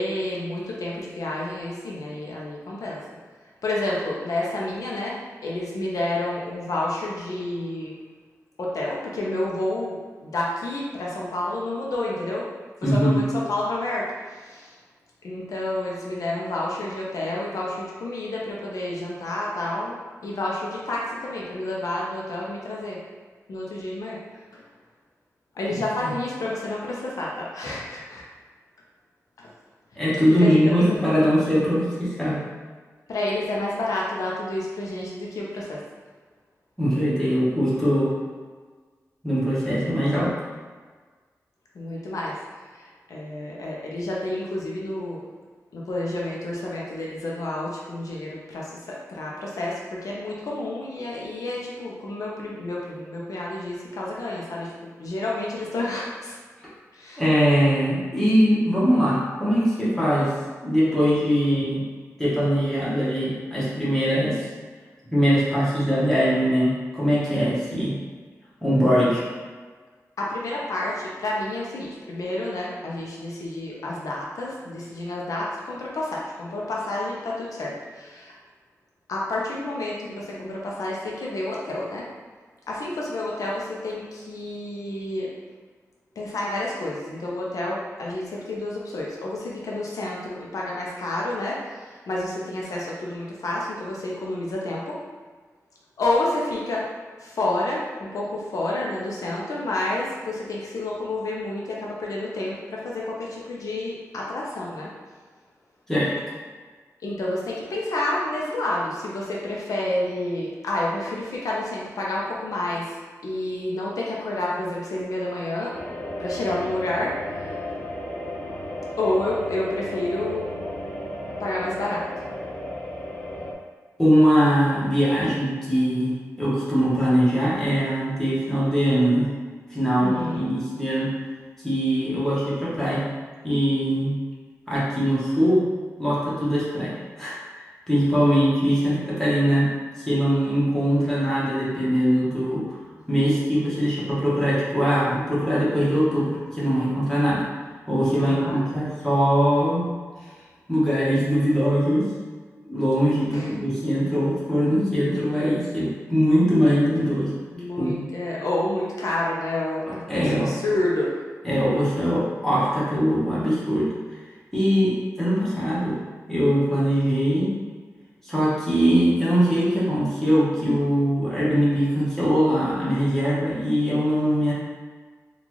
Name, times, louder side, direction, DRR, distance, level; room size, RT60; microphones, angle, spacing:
voice 1, 0.0-3.0 3.6-5.2 5.4-8.0 8.6-12.4 12.8-14.7 15.2-19.9 20.2-23.0 23.5-24.2 24.5-24.6 25.5-28.2 29.4-29.5 30.4-31.1 33.1-35.8 41.7-42.4 42.7-45.3 45.7-54.7 55.0-56.4 56.9-57.2 70.2-78.3 79.1-82.0 82.7-85.3 86.2-95.0 96.0-96.9 97.2-104.9 107.0-113.0 113.2-115.7 116.2-117.6 119.0-120.5 121.4-122.0 130.0-130.5 148.2-148.9 153.3-153.5 157.5-161.1, left 1 dB, 90° left, -4 dB, 0.7 m, -29 dB
voice 2, 12.8-13.2 26.0-26.1 30.0-32.4 36.8-38.1 39.2-40.3 57.2-60.3 60.6-61.8 62.2-64.4 65.1-67.9 68.6-69.2 105.9-106.1 124.0-129.3 129.7-131.1 131.6-133.1 133.4-134.1 134.7-135.7 136.0-136.9 137.2-137.4 137.9-139.7 140.0-142.8 143.1-147.4 147.9-149.9 150.7-152.1 152.6-157.3 157.8-158.1 159.9-160.5 161.4-163.9 164.5-166.0 166.3-167.5 168.2-174.5, equal, 5° left, -9 dB, 1.1 m, -21 dB
sound 1, 115.7-123.5, left 1 dB, 25° left, 0.4 m, -33 dB
3.8 x 2.4 x 3.1 m, 1.5 s
wide cardioid pair, 165°, 6 cm